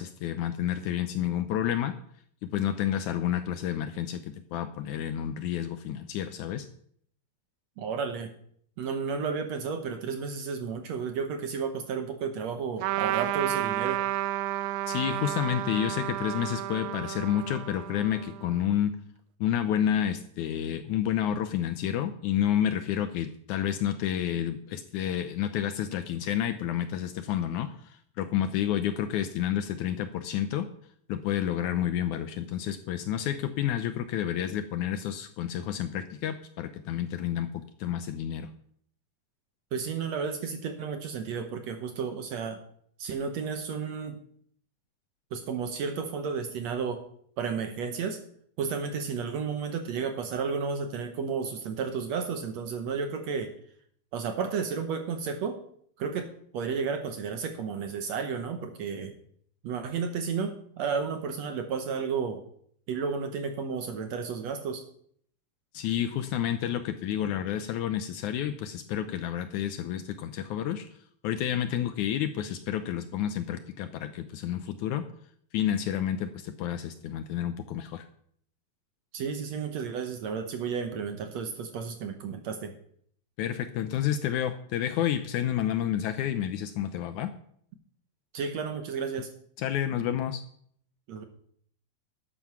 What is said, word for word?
este, mantenerte bien sin ningún problema y pues no tengas alguna clase de emergencia que te pueda poner en un riesgo financiero, ¿sabes? Órale. No, no lo había pensado, pero tres meses es mucho, güey. Yo creo que sí va a costar un poco de trabajo ahorrar todo ese dinero. Sí, justamente, yo sé que tres meses puede parecer mucho, pero créeme que con un, una buena, este, un buen ahorro financiero, y no me refiero a que tal vez no te, este, no te gastes la quincena y pues la metas a este fondo, ¿no? Pero como te digo, yo creo que destinando este treinta por ciento lo puedes lograr muy bien, Baruch. Entonces, pues no sé qué opinas, yo creo que deberías de poner estos consejos en práctica pues, para que también te rinda un poquito más el dinero. Pues sí, no, la verdad es que sí tiene mucho sentido, porque justo, o sea, si no tienes un, pues como cierto fondo destinado para emergencias, justamente si en algún momento te llega a pasar algo, no vas a tener cómo sustentar tus gastos. Entonces, no, yo creo que, o sea, aparte de ser un buen consejo, creo que podría llegar a considerarse como necesario, ¿no? Porque imagínate si no, a una persona le pasa algo y luego no tiene cómo solventar esos gastos. Sí, justamente es lo que te digo, la verdad es algo necesario y pues espero que la verdad te haya servido este consejo, Baruch. Ahorita ya me tengo que ir y pues espero que los pongas en práctica para que pues en un futuro financieramente pues te puedas este, mantener un poco mejor. Sí, sí, sí, muchas gracias. La verdad sí voy a implementar todos estos pasos que me comentaste. Perfecto, entonces te veo, te dejo y pues ahí nos mandamos mensaje y me dices cómo te va, ¿va? Sí, claro, muchas gracias. Sale, nos vemos. Ujú.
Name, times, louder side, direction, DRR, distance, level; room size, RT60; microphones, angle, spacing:
voice 1, 0.0-1.9 2.5-6.7 14.9-18.9 19.4-30.7 31.1-38.5 65.7-70.9 71.2-75.0 75.5-78.1 83.4-87.3 89.6-90.4, left 10 dB, 75° left, 10 dB, 1.9 m, -30 dB
voice 2, 7.8-8.3 8.8-14.0 39.7-42.6 43.0-44.2 45.3-47.0 47.4-48.2 48.6-53.5 54.1-55.6 56.0-59.1 59.6-62.4 62.9-64.8 79.1-82.7 88.3-89.3 91.1-91.2, right 6 dB, 65° right, 7 dB, 1.9 m, -32 dB
Trumpet, 12.8-18.7, right 13 dB, 80° right, 2.2 m, -32 dB
12.5 x 9.2 x 5.9 m, 0.64 s
omnidirectional pair, 4.0 m